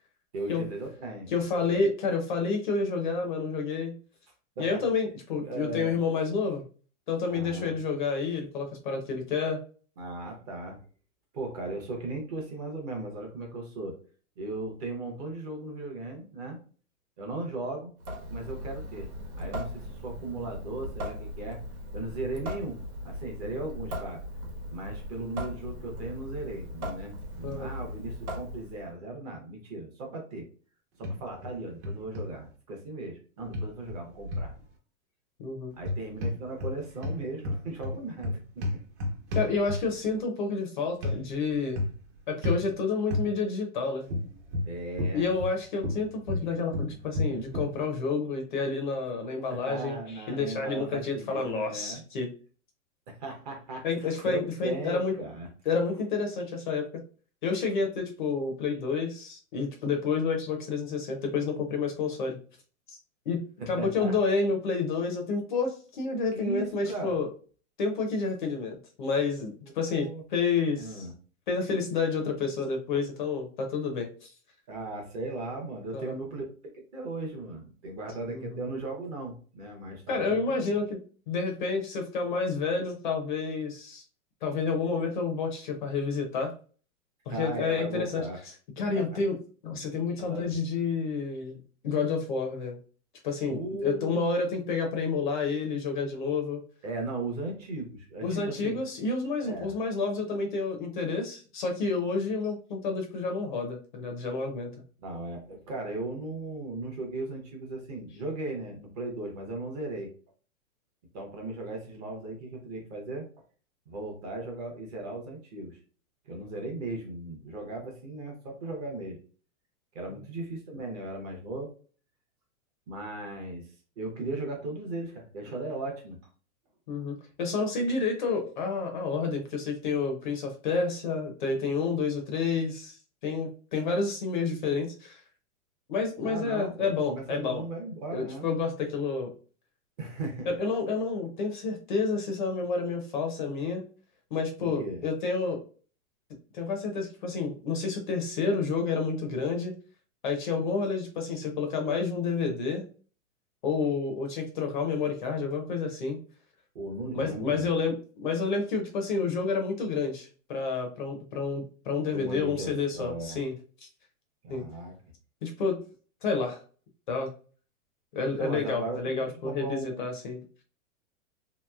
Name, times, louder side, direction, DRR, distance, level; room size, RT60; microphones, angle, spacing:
voice 1, 0.3-1.3 4.6-4.8 5.4-5.9 7.3-7.7 10.0-10.8 11.3-14.0 14.4-16.6 17.2-17.9 18.3-19.1 19.4-21.6 21.9-24.2 24.7-30.5 31.0-34.5 35.8-38.8 44.6-45.2 46.8-46.9 49.5-52.0 53.1-55.5 63.6-64.1 66.3-67.2 69.7-70.2 70.8-71.1 74.7-76.5 76.7-80.6 87.3-88.4 88.9-89.2 90.2-90.5 93.5-94.3 96.8-98.8 99.4-99.7 105.0-110.1 111.1-113.3 113.9-115.8 116.3-119.2 119.9-121.7 122.9-123.7 124.0-126.2 136.2-138.5 140.0-140.5 144.6-145.0 156.7-157.7 162.1-163.4 164.4-164.9 168.3-170.1, right 2 dB, 30° right, 2 dB, 0.7 m, -37 dB
voice 2, 1.3-3.9 4.6-6.6 7.1-9.6 27.4-27.7 35.4-35.7 39.3-41.8 42.3-44.1 45.1-52.3 53.8-55.1 55.7-56.9 57.4-62.4 62.9-63.0 63.3-67.3 67.8-71.1 71.5-74.3 75.9-76.2 78.3-78.6 80.1-81.0 81.3-84.0 84.4-86.5 87.3-88.3 88.8-89.3 89.6-91.6 91.8-92.8 93.2-96.6 98.2-104.7 126.9-133.0 133.2-135.2 135.9-137.6 138.1-139.3 140.5-143.8 144.3-145.6 146.5-149.7 150.2-152.8 153.6-156.2 157.1-163.5 164.5-164.6 165.4-165.8 166.2-166.6 167.1-167.3 168.1-170.4, left 4 dB, 35° left, 3 dB, 0.5 m, -29 dB
Water tap faucet / Sink (filling or washing) / Drip, 18.0-28.9, equal, 90° right, 1.3 m, -38 dB
sound 1, 31.0-31.5 31.8-32.3 33.5-34.5 35.8-36.8 37.0-40.0 41.0-41.2 41.7-42.0 42.4-42.7 43.1-43.3 44.1-45.6 45.8-47.7, left 2 dB, 50° right, 1.1 m, -31 dB
2.9 x 2.8 x 2.2 m, 0.40 s
hypercardioid pair, 155°, 42 cm